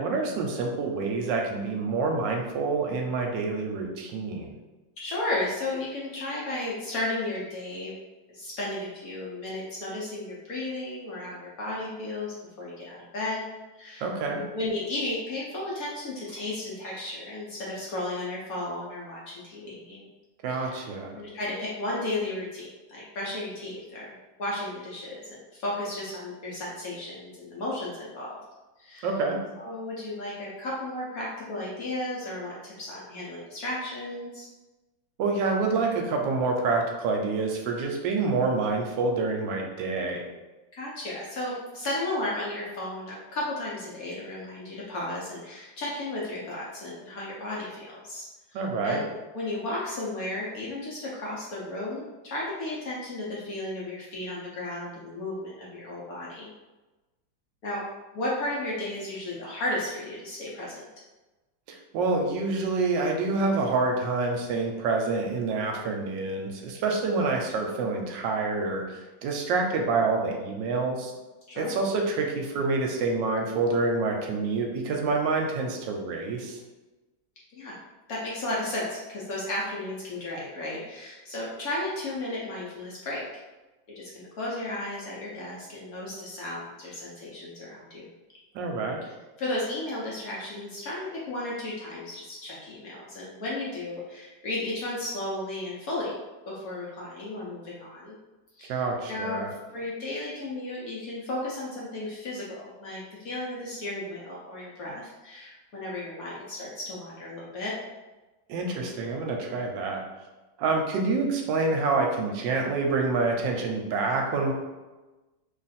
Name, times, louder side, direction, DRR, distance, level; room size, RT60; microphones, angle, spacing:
voice 1, 0.0-4.5 14.0-14.4 20.4-21.1 29.0-29.4 35.2-40.3 48.5-49.0 61.7-71.1 71.6-76.6 88.5-89.0 98.7-99.5 108.5-110.0 110.6-114.5, right 3 dB, 75° right, 1 dB, 1.2 m, -27 dB
voice 2, 5.0-8.0 8.3-13.5 13.7-20.1 20.5-20.8 21.1-28.4 28.8-29.1 29.6-34.5 40.7-49.0 49.3-56.5 57.6-57.8 58.1-60.9 71.5-71.7 77.5-77.8 78.1-83.4 84.0-88.1 89.0-89.1 89.4-96.2 96.5-98.2 98.5-99.4 99.7-107.7, left 1 dB, 60° left, -5 dB, 1.0 m, -34 dB
3.1 x 2.4 x 4.1 m, 1.1 s
omnidirectional pair, 2.0 m